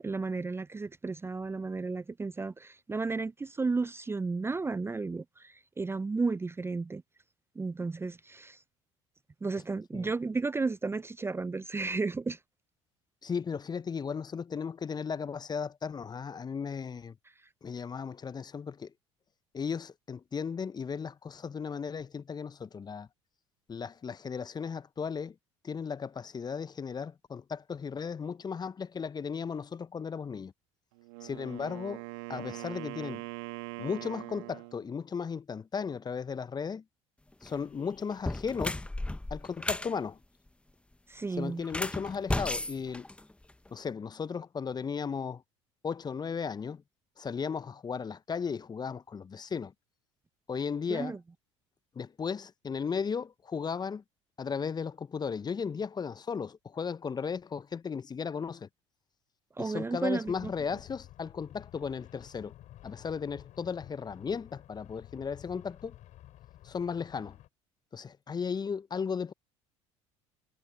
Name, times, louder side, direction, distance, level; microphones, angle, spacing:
voice 1, 0.0-7.0 7.6-8.6 9.4-12.4 41.1-41.6 50.9-51.2 59.6-60.5, right 4 dB, 15° right, 0.7 m, -33 dB
voice 2, 13.2-17.1 17.6-18.9 19.5-23.1 23.7-25.3 25.6-30.5 31.2-32.0 32.3-33.2 33.8-36.8 37.4-38.8 39.3-40.2 41.3-43.1 43.7-45.4 45.8-46.8 47.2-49.7 50.5-51.2 51.9-54.0 54.4-58.7 59.6-62.5 62.8-66.0 66.6-67.4 67.9-69.3, left 6 dB, 25° left, 1.1 m, -35 dB
Wind instrument woodwind instrument, 31.0-34.9, right 26 dB, 65° right, 1.8 m, -42 dB
sound 1, 37.3-37.6 38.1-39.9 41.6-43.7, left 2 dB, 5° left, 1.0 m, -34 dB
sound 2, 60.3-67.5, left 14 dB, 50° left, 7.8 m, -52 dB
figure-of-eight pair, 65°, 16 cm